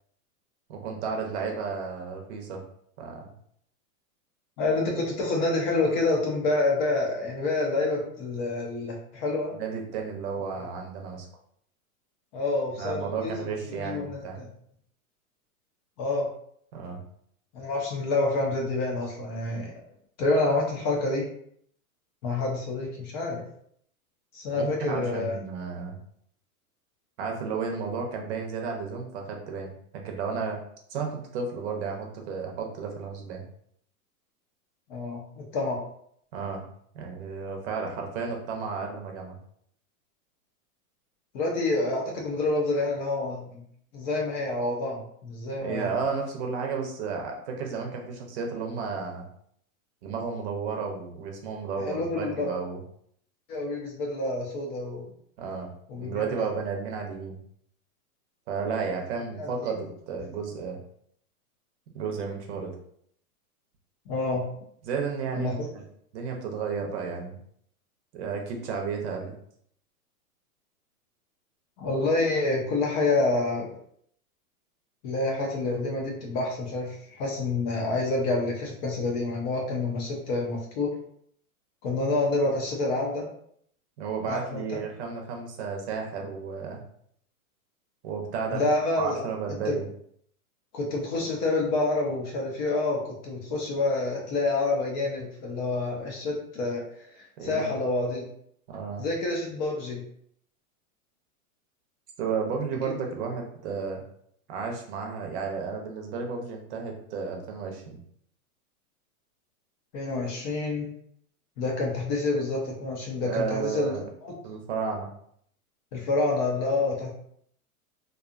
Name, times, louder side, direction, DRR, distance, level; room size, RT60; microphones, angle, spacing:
voice 1, 0.7-2.6 3.0-3.3 9.5-11.3 12.8-14.4 16.7-17.0 24.5-26.0 27.2-30.6 30.9-33.4 36.3-36.6 36.9-39.4 45.6-49.3 50.0-52.8 55.4-55.7 56.0-57.4 58.5-60.8 61.9-62.7 64.8-65.8 66.1-67.4 68.1-69.3 84.0-86.8 88.0-88.6 89.0-89.9 97.4-97.8 98.7-99.1 102.2-104.0 104.5-108.0 113.3-114.0 114.4-115.1, right 5 dB, 50° right, 2 dB, 0.8 m, -32 dB
voice 2, 4.6-9.5 10.6-10.7 12.3-14.5 16.0-16.3 17.5-19.7 20.2-21.2 22.2-23.4 24.3-25.4 34.9-35.8 41.3-43.6 43.9-45.9 51.8-52.5 53.5-55.0 55.9-56.3 59.4-59.7 64.1-64.4 65.3-65.7 71.8-73.7 75.0-80.9 81.8-83.3 84.2-84.6 88.5-89.2 89.7-89.8 90.7-96.8 97.4-98.3 99.0-100.0 109.9-110.9 111.6-114.3 115.9-117.1, left 2 dB, 35° left, -1 dB, 0.5 m, -28 dB
2.6 x 2.4 x 2.5 m, 0.66 s
hypercardioid pair, 135°, 44 cm